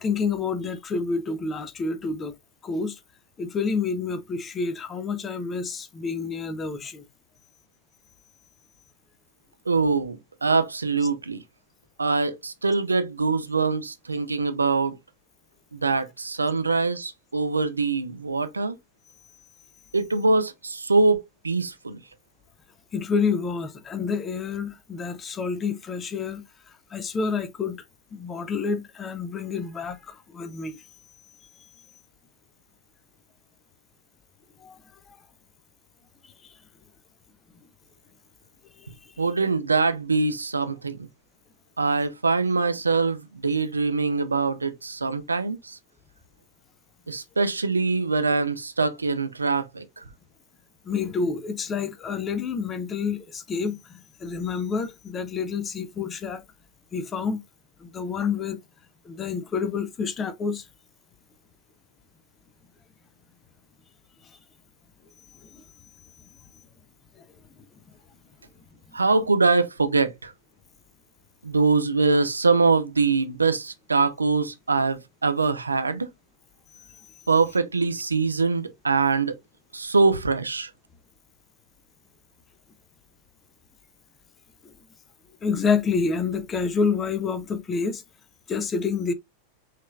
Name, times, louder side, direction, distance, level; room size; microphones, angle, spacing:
voice 1, 0.0-2.3 2.6-2.9 3.4-7.0 22.9-26.4 26.9-27.8 28.1-30.8 34.6-34.8 38.8-38.9 50.9-56.4 56.9-57.4 57.8-58.6 59.0-60.6 65.5-65.6 85.4-88.0 88.5-89.1, left 5 dB, 20° left, 0.7 m, -28 dB
voice 2, 9.7-11.4 12.0-15.0 15.7-18.8 19.9-22.0 39.2-41.1 41.8-45.8 47.1-50.0 68.9-70.3 71.4-76.1 77.3-79.3 79.7-80.7, right 4 dB, 80° right, 0.6 m, -23 dB
5.7 x 3.2 x 2.4 m
figure-of-eight pair, 90°, 0 cm